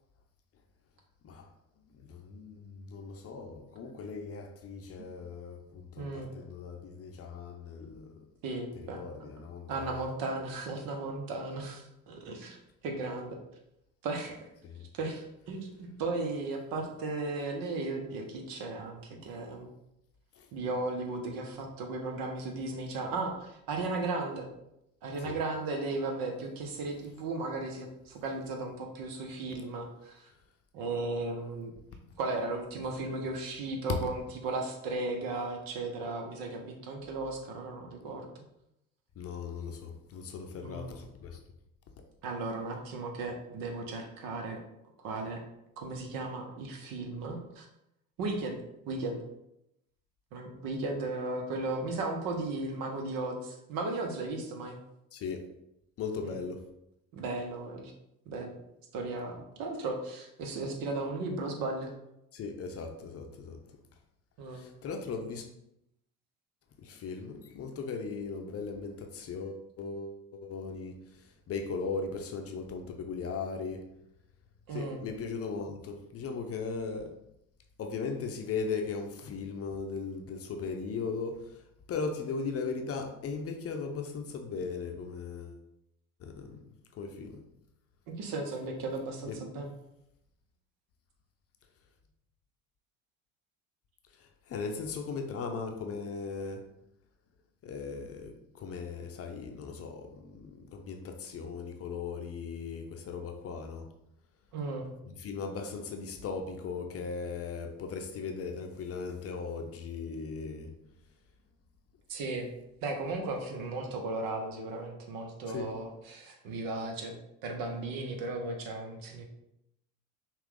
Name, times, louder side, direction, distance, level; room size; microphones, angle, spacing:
voice 1, 1.9-8.1 8.9-10.0 14.6-14.9 20.3-20.5 25.2-25.4 39.2-41.4 55.1-55.5 56.0-56.6 62.3-63.6 64.5-65.5 66.8-73.9 74.7-77.1 77.8-81.6 81.9-85.6 86.2-86.6 86.9-87.4 89.2-89.3 94.2-96.7 97.6-103.9 105.0-110.7 115.5-115.7, left 5 dB, 35° left, 0.7 m, -38 dB
voice 2, 6.0-6.3 8.4-9.0 9.7-12.6 12.8-13.4 14.0-14.5 14.9-19.7 20.5-24.5 25.0-30.3 30.7-31.7 32.2-38.4 40.6-40.9 42.2-44.6 45.0-45.4 45.8-47.7 48.2-48.6 48.9-49.2 50.3-54.8 56.2-56.4 57.1-57.9 58.3-58.6 58.9-61.9 64.4-64.6 74.7-75.0 88.1-89.7 104.5-104.9 112.1-112.5 112.8-117.2 117.4-119.2, right 3 dB, 55° right, 1.1 m, -36 dB
5.7 x 2.5 x 3.7 m
hypercardioid pair, 65°, 42 cm